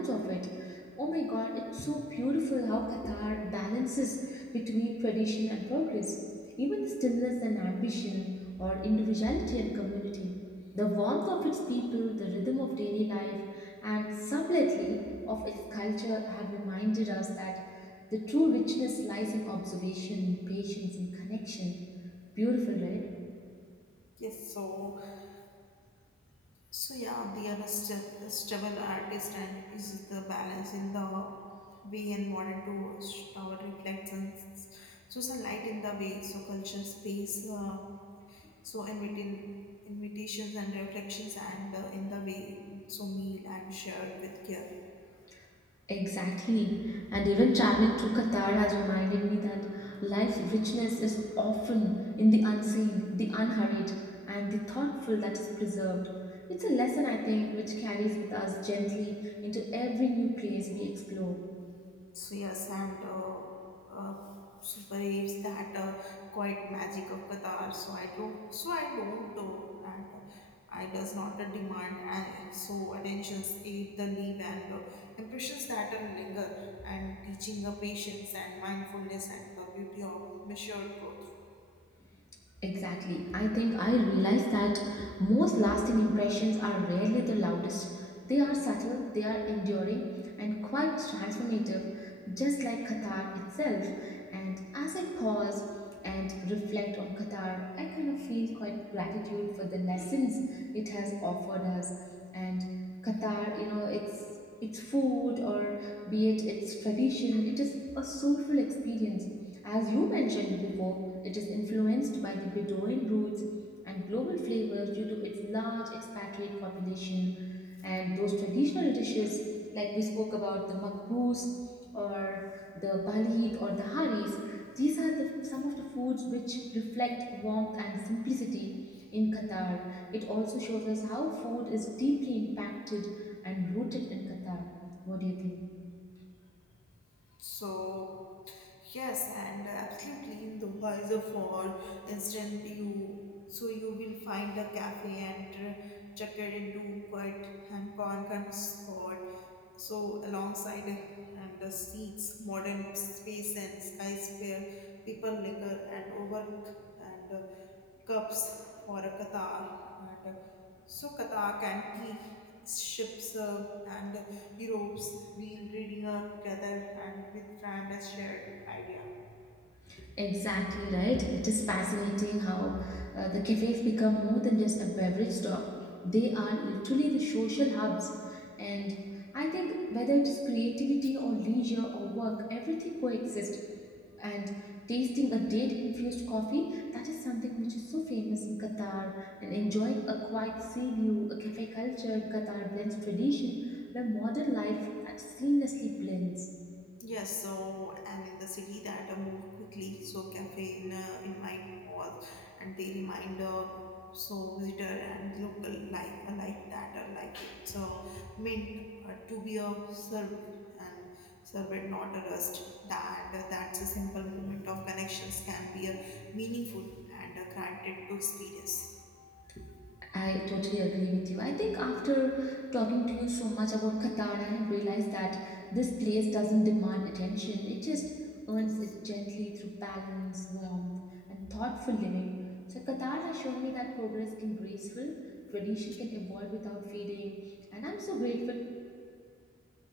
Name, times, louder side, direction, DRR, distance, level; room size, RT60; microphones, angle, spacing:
voice 1, 0.0-6.2 6.6-10.4 10.7-21.8 22.4-23.1 45.9-56.2 56.5-61.4 82.6-90.1 90.4-95.7 96.0-101.9 102.3-109.3 109.6-113.4 113.8-117.6 117.8-119.4 119.7-121.5 121.9-128.7 129.1-133.1 133.4-134.7 135.1-135.7 169.9-175.7 176.0-179.0 179.3-183.6 184.2-193.6 193.9-196.3 219.6-219.7 220.1-228.1 228.5-231.0 231.3-235.2 235.5-237.4 237.7-238.5, equal, 15° left, -2 dB, 1.2 m, -32 dB
voice 2, 24.2-25.4 26.7-31.3 31.8-34.4 34.7-37.8 38.3-39.5 39.8-44.7 62.1-63.5 63.8-64.2 64.6-81.2 113.8-114.0 137.4-138.1 138.5-143.2 143.5-149.5 149.8-157.6 158.1-158.6 158.9-160.4 160.9-162.4 162.7-169.1 197.0-203.8 204.1-208.7 209.0-210.4 210.7-220.1 228.6-228.7, left 2 dB, 85° left, 2 dB, 1.2 m, -38 dB
18.0 x 6.4 x 4.8 m, 2.3 s
head